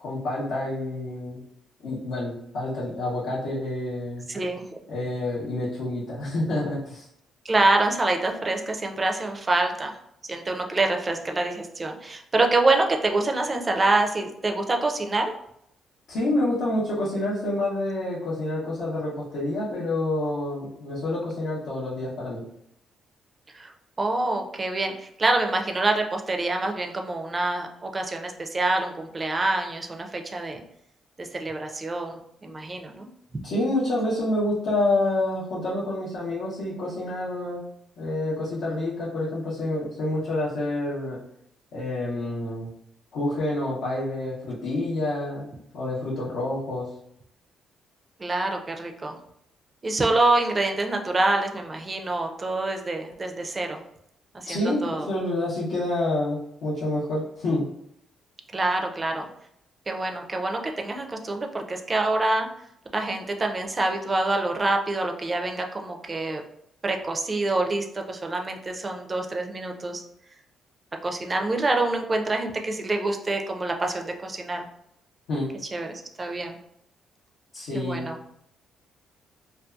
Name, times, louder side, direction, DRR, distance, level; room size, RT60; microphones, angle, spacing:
voice 1, 0.0-1.4 1.8-4.2 4.9-7.1 16.1-22.4 33.4-37.7 38.0-41.2 41.7-42.7 43.1-46.9 54.5-57.7 75.3-75.5 77.5-78.1, left 1 dB, 80° left, -8 dB, 0.7 m, -28 dB
voice 2, 4.3-4.7 7.5-10.0 10.2-15.3 23.5-23.7 24.0-30.6 31.2-33.1 48.2-49.2 49.8-53.8 54.3-55.1 58.5-59.3 59.9-62.5 62.9-66.4 66.8-70.0 71.0-74.6 75.7-76.6 77.7-78.2, right 2 dB, 30° right, 4 dB, 0.4 m, -26 dB
2.6 x 2.3 x 2.3 m, 0.75 s
cardioid pair, 90°, 0 cm